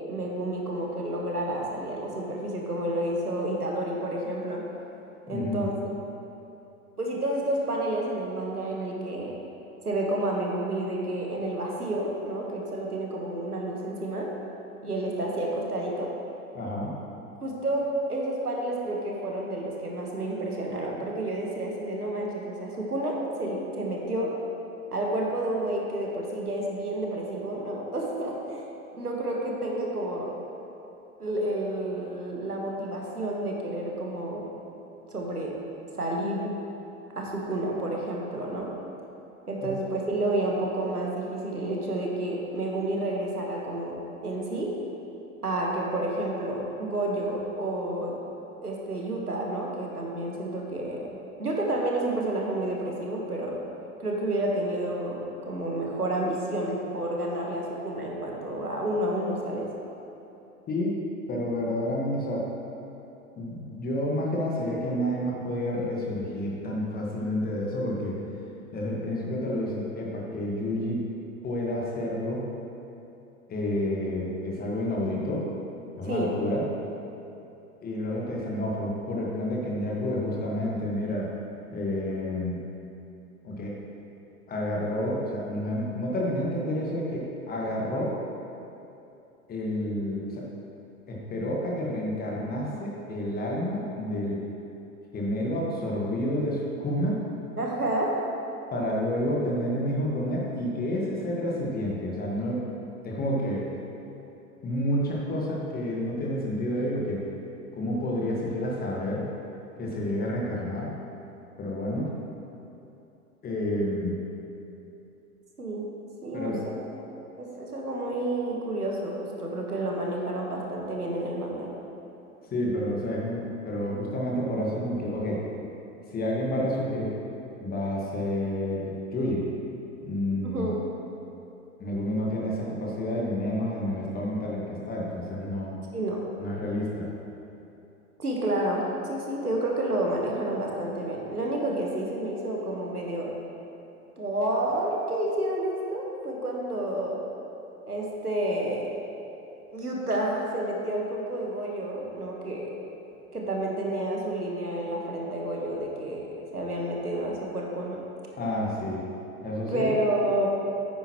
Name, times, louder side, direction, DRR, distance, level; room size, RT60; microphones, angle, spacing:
voice 1, 0.1-4.6 5.3-5.9 7.0-9.3 9.8-14.3 14.8-16.1 17.4-24.3 24.9-28.6 28.9-30.3 31.2-34.5 35.1-35.6 35.9-36.5 37.1-38.7 39.5-44.0 44.2-44.7 45.4-48.2 48.6-51.1 51.4-53.6 54.0-59.7 76.0-76.3 97.6-98.2 115.6-115.8 116.2-116.6 117.4-121.7 130.4-130.8 135.9-136.3 138.2-143.3 144.2-147.2 147.9-148.9 149.7-152.8 153.3-158.0 159.7-160.5, right 1 dB, 90° right, -1 dB, 1.4 m, -30 dB
voice 2, 5.3-5.7 16.5-16.9 39.6-39.7 60.7-61.0 61.3-62.5 63.4-68.1 68.7-71.0 71.4-72.5 73.5-75.5 76.0-76.6 77.8-81.3 81.7-82.6 83.4-83.8 84.5-88.2 89.5-90.5 91.1-94.4 95.1-97.2 98.7-102.6 103.0-103.7 104.6-107.2 107.7-109.3 109.8-110.9 111.6-112.1 113.4-114.2 116.3-116.6 122.5-125.4 126.1-127.1 127.6-129.5 130.0-130.7 131.8-135.7 136.4-137.1 158.4-159.0 159.4-159.9, left 1 dB, 20° left, -3 dB, 1.6 m, -29 dB
9.7 x 9.0 x 3.0 m, 2.8 s
figure-of-eight pair, 95°, 44 cm